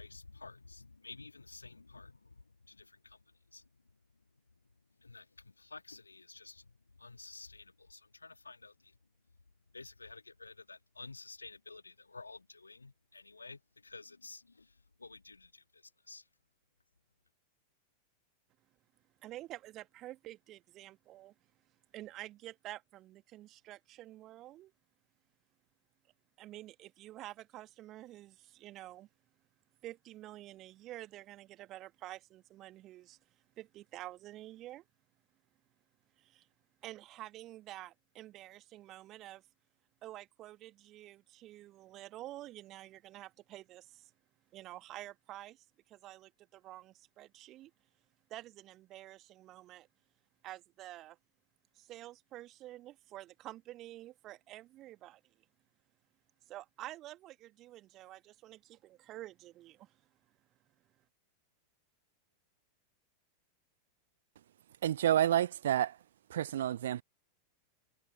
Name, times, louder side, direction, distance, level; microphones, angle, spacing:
voice 1, 0.0-3.2 3.5-3.6 5.0-6.7 7.0-8.9 9.7-14.7 15.0-16.2, left 3 dB, 80° left, 2.1 m, -52 dB
voice 2, 19.2-21.3 21.9-24.7 26.4-29.1 29.8-33.2 33.6-34.8 36.2-36.5 36.8-39.4 40.0-44.1 44.5-47.7 48.3-49.9 50.4-51.2 51.8-55.2 56.5-60.0, right 15 dB, 35° right, 2.1 m, -49 dB
voice 3, 64.8-66.0 66.3-67.0, right 11 dB, 60° right, 0.7 m, -29 dB
figure-of-eight pair, 90°, 0 cm